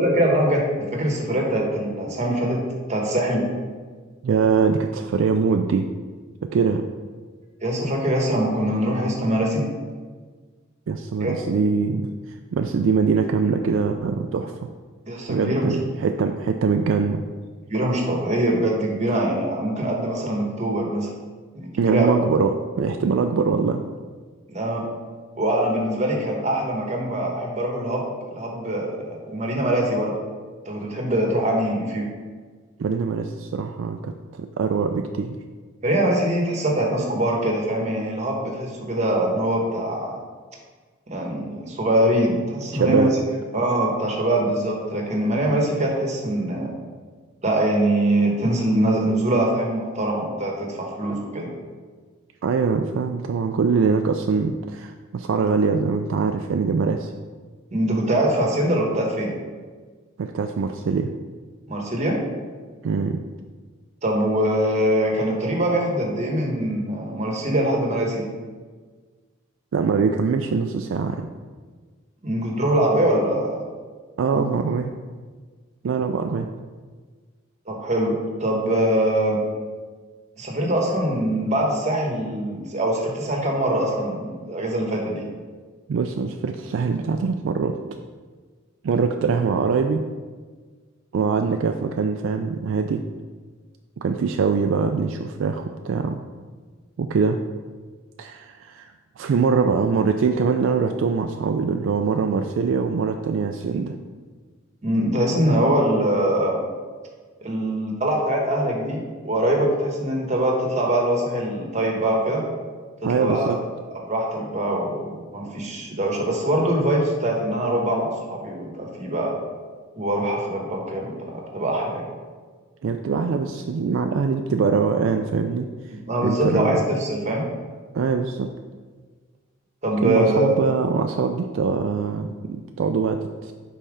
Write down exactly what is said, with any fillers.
فاكر كده حاجة، فاكر السفرية بتاعت بتاعت السنة اللي فاتت بتاعت الساحل. يا دي كانت سفرية موت دي، فاكرها. يا اسطى فاكر يا اسطى لما كنا بنروح يا اسطى مراسي. يس مرسى فاكر؟ دي، مرسى دي مدينة كاملة كده، تحفة. يا اسطى كبيرة مش بجد حتة حتة من الجنة. كبيرة مش طبيعية بجد، كبيرة. ممكن قد مثلا أكتوبر مثلا، يعني يا كبيرة عم أوي. أكبر، احتمال أكبر والله. لا، وأنا بالنسبة لي كان أحلى مكان بحب أروح الهب الهب آه، ومارينا مراسي برضه. أنت كنت بتحب تروح أنهي فيهم؟ مدينة مرسى الصراحة كانت أروق بكتير. مارينا مراسي دي تحسها بتاعت ناس كبار كده، فاهم؟ يعني الهب بتحسه كده إن هو بتاع يعني صغيرين. تحس مارينا مراسي شباب. اه بتاع شباب بالظبط، لكن مارينا مراسي كده تحس ان لا، يعني تنزل نز- نزولة فاهم محترمة وبتاع، تدفع فلوس وكده. أيوة فاهم طبعا، كل اللي هناك أصلا أسعار غالية زي ما أنت عارف، يعني دي مراسي. انت كنت قاعد في هاسيندا ولا كنت قاعد فين؟ أنا كنت قاعد في مرسيليا. مارسيليا. أمم. طب وكان الطريق بقى بياخد قد ايه من مارسيليا لحد مراسي؟ لا ما بيكملش نص ساعة يعني. كنت تروح العربية ولا اه ولا إيه؟ بعربية. لا لا بعربية. طب حلو. طب آه، سافرت اصلا بعد الساحل، او سافرت الساحل كام مرة اصلا الاجازة اللي فاتت دي؟ بص أنا سافرت الساحل بتاع تلات مرات. مرة كنت رايح مع قرايبي، وقعدنا كده في مكان فاهم هادي، وكان في شوي بقى بنشوي فراخ وبتاع وكده. وفي مرة بقى مرتين كمان أنا رحتهم مع أصحابي دول، اللي هو مرة مارسيليا والمرة التانية هاسيندا. مم، تحس ان هو الطلعة بتاعت أهلك دي وقرايبك، بتحس إن أنت بقى بتطلع بقى اللي هو ساحل طيب بقى وكده، تطلع أيوة بقى بالظبط. براحتك بقى ومفيش دوشة. بس برضو الفايبس بتاعت إن أنا أروح بقى مع صحابي ويبقى في بقى، وأروح حفلات بقى وكده، بتبقى بتبقى أحلى يعني. هي بتبقى أحلى، بس مع الأهل دي بتبقى روقان فاهمني. اه أنت بالذات لو عايز لو تفصل، فاهم. أيوة بالظبط. طب لكن مع أصحابك بقى، مع أصحابك دي بتبقى بتقعدوا بقى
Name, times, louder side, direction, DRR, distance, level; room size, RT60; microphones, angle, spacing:
voice 1, 0.0-2.6 2.9-3.5 7.6-9.7 11.2-11.4 15.1-15.8 17.7-21.1 21.5-22.1 24.5-24.8 25.4-30.1 30.6-32.1 35.8-40.2 41.1-43.1 43.5-46.7 47.4-51.5 57.7-59.3 61.7-62.2 64.0-68.3 72.2-73.6 74.3-74.4 77.7-79.4 80.4-85.2 104.8-106.6 107.4-112.4 113.1-113.6 114.1-119.3 120.0-122.1 126.1-127.4 129.8-130.5, right 1 dB, 35° right, 0 dB, 1.1 m, -23 dB
voice 2, 4.2-5.9 6.4-6.8 10.9-14.7 15.3-17.2 21.8-23.9 32.8-35.4 42.7-43.1 52.4-57.1 60.2-61.1 62.8-63.2 69.7-71.3 74.2-74.9 75.8-76.5 85.9-87.7 88.8-90.0 91.1-93.0 94.0-96.2 97.0-97.4 98.2-103.9 113.0-113.6 122.8-125.7 126.2-126.8 127.9-128.5 130.0-133.5, right 5 dB, 65° right, 5 dB, 0.3 m, -23 dB
5.5 x 4.3 x 4.9 m, 1.5 s
head